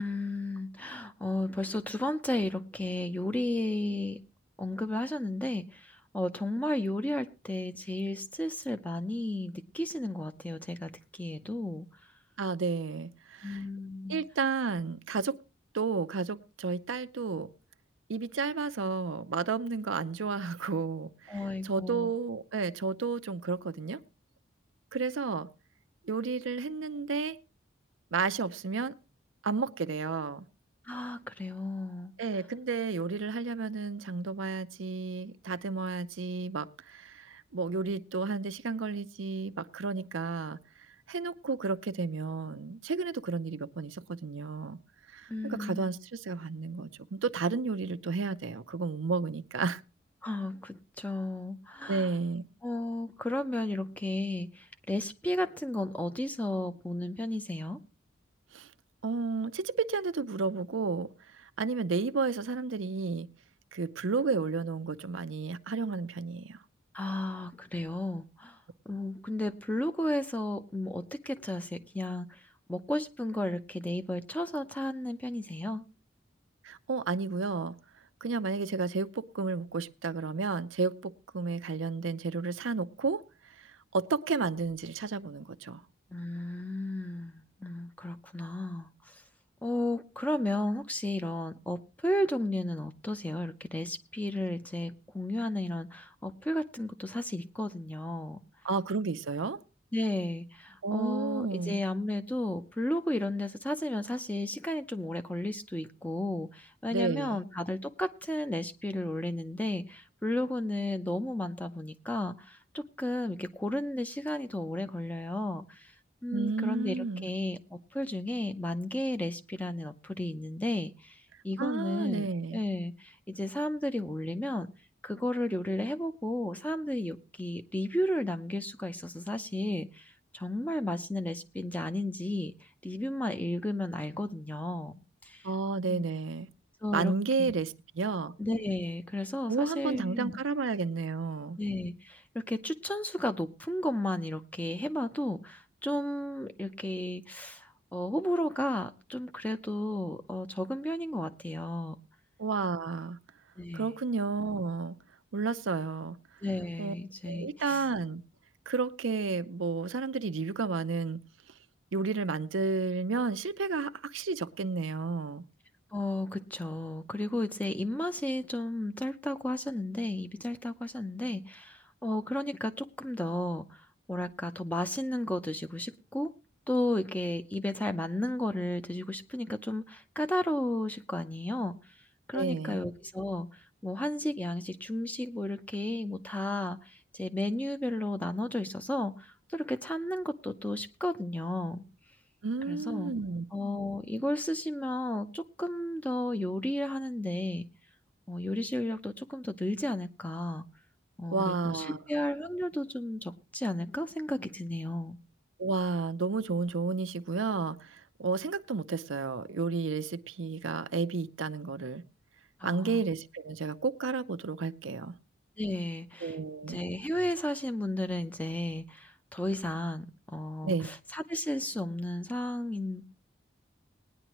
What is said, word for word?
음. 어 벌써 두 번째 이렇게 요리 언급을 하셨는데 어 정말 요리할 때 제일 스트레스를 많이 느끼시는 것 같아요, 제가 듣기에도. 아 네. 음. 일단 가족도 가족 저희 딸도 입이 짧아서 맛없는 거 안 좋아하고 아이고. 저도 예 저도 좀 그렇거든요. 그래서 요리를 했는데 맛이 없으면 안 먹게 돼요. 아 그래요? 예. 근데 요리를 하려면은 장도 봐야지 다듬어야지 막 뭐 요리 또 하는데 시간 걸리지 막 그러니까 해 놓고 그렇게 되면 최근에도 그런 일이 몇 번 있었거든요. 그러니까 과도한 음. 스트레스가 받는 거죠. 그럼 또 다른 요리를 또 해야 돼요, 그건 못 먹으니까. 아 그쵸. 네. 어 그러면 이렇게 레시피 같은 건 어디서 보는 편이세요? 어 챗지피티한테도 물어보고 아니면 네이버에서 사람들이 그 블로그에 올려 놓은 거 좀 많이 활용하는 편이에요. 아 그래요? 어 근데 블로그에서 뭐 어떻게 찾으세요? 그냥 먹고 싶은 걸 이렇게 네이버에 쳐서 찾는 편이세요? 어 아니고요. 그냥 만약에 제가 제육볶음을 먹고 싶다 그러면 제육볶음에 관련된 재료를 사 놓고 어떻게 만드는지를 찾아보는 거죠. 음. 음 그렇구나. 어 그러면 혹시 이런 어플 종류는 어떠세요? 이렇게 레시피를 이제 공유하는 이런 어플 같은 것도 사실 있거든요. 아 그런 게 있어요? 네. 어 어. 이제 아무래도 블로그 이런 데서 찾으면 사실 시간이 좀 오래 걸릴 수도 있고 네. 왜냐면 다들 똑같은 레시피를 올리는데 블로그는 너무 많다 보니까 쪼끔 이렇게 고르는 데 시간이 더 오래 걸려요. 음 그런데 음. 이렇게 어플 중에 만 개의 레시피라는 어플이 있는데 아 이거는 네. 예 이제 사람들이 올리면 그거를 요리를 해 보고 사람들이 여기 리뷰를 남길 수가 있어서 사실 정말 맛있는 레시피인지 아닌지 리뷰만 읽으면 알거든요. 아 음 네네. 그래서 만 개의 이렇게 레시피요? 네. 그래서 오 한번 사실 당장 깔아 봐야겠네요. 네. 이렇게 추천수가 높은 것만 이렇게 해 봐도 좀 이렇게 어 호불호가 좀 그래도 어 적은 편인 것 같아요. 우와. 네. 그렇군요. 몰랐어요. 어 네. 이제 일단 그렇게 뭐 사람들이 리뷰가 많은 요리를 만들면 실패가 하 확실히 적겠네요. 어 그쵸. 그리고 이제 입맛이 좀 짧다고 하셨는데 입이 짧다고 하셨는데 어 그러니까 쪼끔 더 뭐랄까 더 맛있는 거 드시고 싶고 또 이렇게 입에 잘 맞는 거를 드시고 싶으니까 좀 까다로우실 거 아니에요. 그러니까 네. 여기서 뭐 한식, 양식, 중식 뭐 이렇게 뭐 다 이제 메뉴별로 나눠져 있어서 또 이렇게 찾는 것도 또 쉽거든요. 그래서 음. 어 이걸 쓰시면 쪼끔 더 요리를 하는데 어 '요리 실력도 쪼끔 더 늘지 않을까. 어 그리고 와. 실패할 확률도 좀 적지 않을까?' 생각이 드네요. 와 너무 좋은 조언이시고요. 어 생각도 못 했어요, 요리 레시피가 앱이 있다는 거를. 만 개의 아. 레시피는 제가 꼭 깔아 보도록 할게요. 네. 이제 네. 해외에 사시는 분들은 인제 더 이상 어 네. 사 드실 수 없는 상황인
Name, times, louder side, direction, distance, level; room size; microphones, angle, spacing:
voice 1, 0.0-4.2 4.6-11.9 13.4-14.2 21.3-22.1 30.8-32.1 45.3-45.9 50.2-52.1 52.6-57.8 66.9-68.6 68.9-72.4 72.7-75.8 86.1-89.2 89.6-98.4 99.9-115.9 116.2-124.7 125.0-132.5 132.8-135.5 135.9-136.0 136.8-137.1 137.4-137.5 138.4-140.4 141.6-152.0 153.6-153.9 156.4-157.8 165.9-173.8 174.1-176.3 176.7-181.8 182.3-191.8 192.7-193.1 193.5-197.7 198.3-200.6 201.2-205.2 212.6-213.0 215.6-216.4 216.6-223.0, left 1 dB, 10° left, 0.6 m, -33 dB
voice 2, 12.4-13.6 14.1-15.4 15.7-17.5 18.1-24.0 24.9-25.5 26.0-27.4 28.1-28.9 29.4-30.5 32.2-40.6 41.1-44.8 45.1-49.8 51.9-52.5 58.5-58.7 59.0-61.1 61.3-63.3 63.7-66.6 76.6-77.7 78.2-83.2 83.6-85.8 98.6-99.6 100.8-101.8 106.9-107.4 116.3-117.3 121.6-122.6 135.4-136.5 136.9-138.3 139.5-141.6 152.4-153.2 153.7-154.9 155.3-156.2 156.8-156.9 157.3-158.2 158.7-161.2 161.9-165.4 182.3-182.8 192.4-193.4 201.3-202.0 205.6-212.0 212.6-215.1 216.2-216.8 220.6-220.9, right 4 dB, 90° right, 0.6 m, -32 dB
19.0 x 10.0 x 3.0 m
head